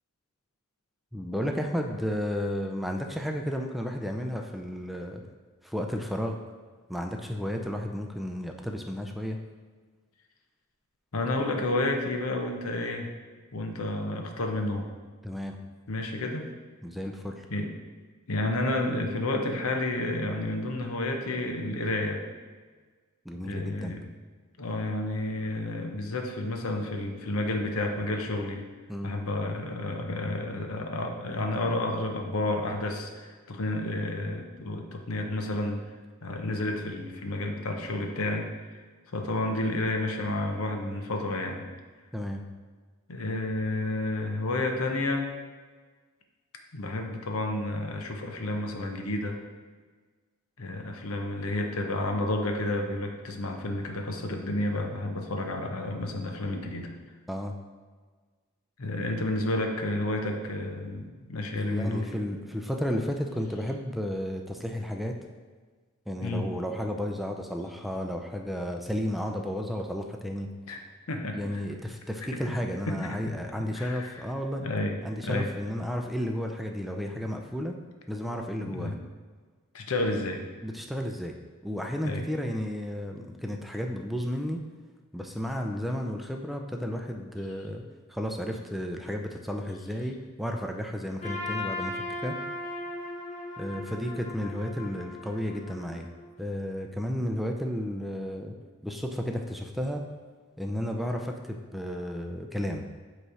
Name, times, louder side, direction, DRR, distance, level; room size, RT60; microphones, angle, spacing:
voice 1, 1.1-5.2 5.6-6.4 6.9-9.4 15.2-15.6 16.8-17.5 23.3-23.9 28.9-29.1 42.1-42.4 57.3-57.6 61.5-65.3 66.1-70.5 71.3-74.7 75.0-77.8 78.1-79.0 80.6-81.3 81.6-84.6 85.1-87.8 88.1-92.4 93.6-96.1 96.4-98.6 98.8-100.0 100.6-102.9, equal, ahead, 2 dB, 0.4 m, -33 dB
voice 2, 11.1-13.1 13.5-14.9 15.9-16.5 17.5-17.7 18.3-22.2 23.4-24.0 24.6-28.7 29.0-35.8 36.2-38.5 39.1-41.7 43.1-45.3 46.7-49.4 50.6-56.9 58.8-62.1 66.2-66.5 70.7-70.8 71.1-71.6 72.5-72.6 72.9-74.2 74.6-75.0 75.2-75.5 78.6-79.0 79.7-80.4 82.0-82.2, left 2 dB, 90° left, 3 dB, 0.9 m, -30 dB
Trumpet, 91.2-96.3, left 2 dB, 35° left, 1.2 m, -37 dB
7.8 x 3.2 x 4.9 m, 1.4 s
head